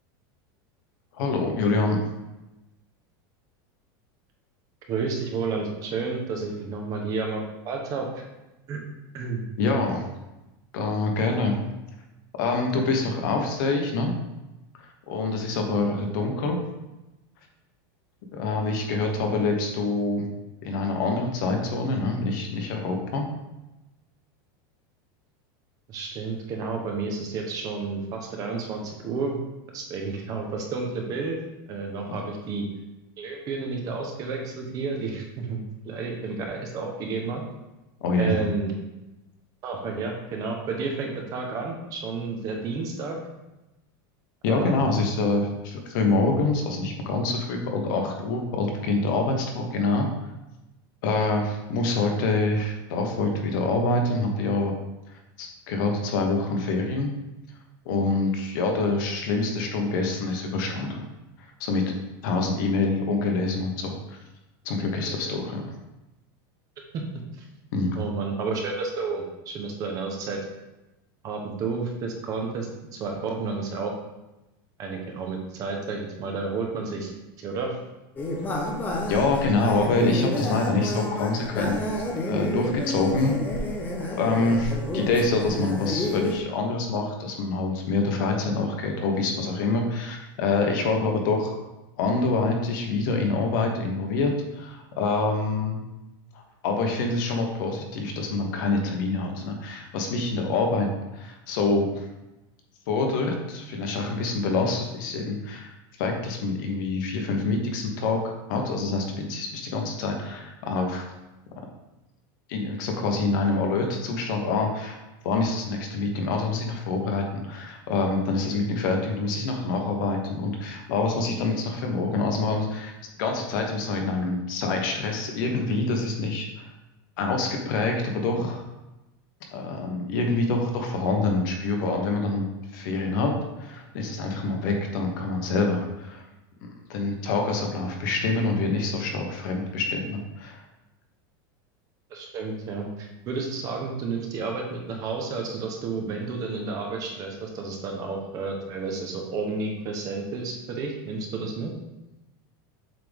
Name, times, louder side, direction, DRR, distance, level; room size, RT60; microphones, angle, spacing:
voice 1, 1.2-2.0 9.6-10.0 10.7-11.6 12.4-14.1 14.8-16.6 18.3-20.3 20.6-23.2 38.0-38.4 44.4-50.0 51.0-54.7 55.4-57.1 57.8-61.0 61.6-61.8 62.2-64.2 64.6-65.6 67.7-68.0 79.1-81.8 82.2-83.3 84.2-91.6 92.0-95.8 96.6-100.9 101.1-102.1 102.9-105.7 106.0-108.2 108.5-111.0 112.5-115.0 115.2-126.7 127.2-128.6 129.5-132.5 132.7-136.2 136.9-140.6, left 3 dB, 60° left, 3 dB, 1.2 m, -26 dB
voice 2, 4.9-8.2 8.7-8.8 9.1-9.5 25.9-29.4 29.7-31.4 31.7-32.7 33.2-37.4 38.2-38.7 39.6-43.2 44.5-45.0 65.0-65.4 66.9-67.0 67.3-67.5 67.9-70.4 71.2-73.9 74.8-77.8 142.1-151.7, right 4 dB, 30° right, 1 dB, 0.9 m, -31 dB
sound 1, 78.2-86.4, left 1 dB, 15° left, 0.7 m, -30 dB
7.6 x 3.6 x 3.6 m, 0.99 s
supercardioid pair, 170°, 12 cm